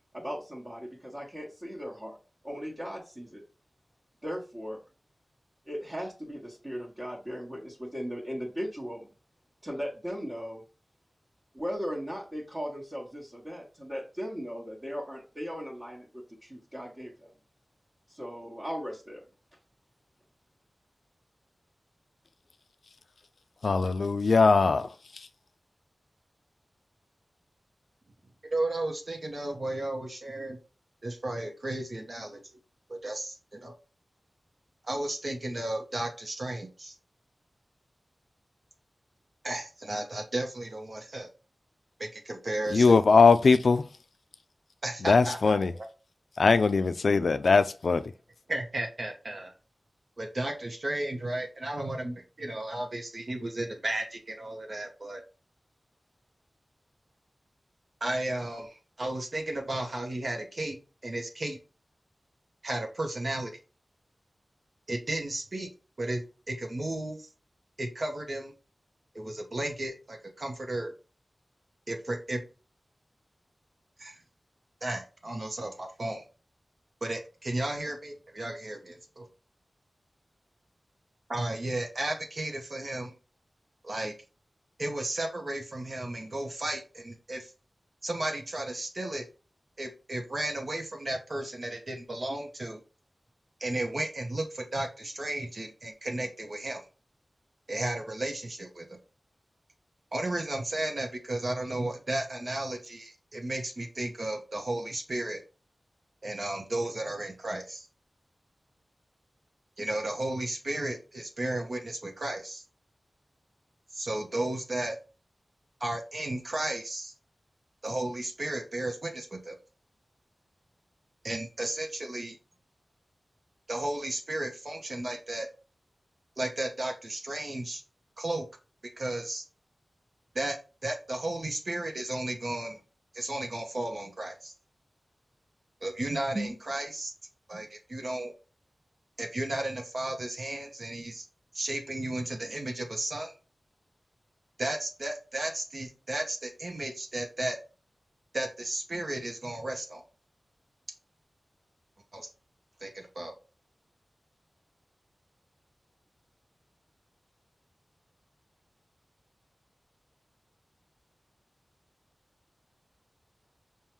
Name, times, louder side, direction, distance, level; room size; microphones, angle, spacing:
voice 1, 0.1-2.2 2.4-3.4 4.2-4.8 5.7-9.1 9.6-10.6 11.5-17.3 18.1-19.2, equal, 30° right, 1.2 m, -37 dB
voice 2, 23.6-25.3 42.7-43.9 45.0-45.7 46.4-48.1, left 4 dB, 85° left, 0.3 m, -21 dB
voice 3, 28.5-30.6 31.0-32.6 32.9-33.7 34.8-36.9 39.4-41.3 42.0-43.2 44.8-45.8 48.5-49.5 50.2-55.2 58.0-60.8 61.0-61.6 62.6-63.5 64.9-65.7 66.0-67.3 67.8-68.5 69.1-70.9 71.9-72.4 74.0-74.2 74.8-76.3 77.0-79.3 81.3-83.1 83.8-84.1 84.8-87.5 88.0-89.3 89.8-92.8 93.6-96.8 97.7-99.0 100.1-105.4 106.2-107.9 109.8-112.6 113.9-115.0 115.8-117.1 117.8-119.6 121.2-122.4 123.7-125.5 126.4-127.8 128.2-128.5 129.0-129.4 130.3-130.6 130.8-132.8 133.1-134.5 135.8-137.1 137.5-138.3 139.2-141.2 141.5-143.3 144.6-147.6 148.3-150.0 152.1-152.3 152.8-153.3, right 1 dB, 60° right, 0.8 m, -34 dB
5.4 x 2.2 x 3.0 m
wide cardioid pair, 55°, 0 cm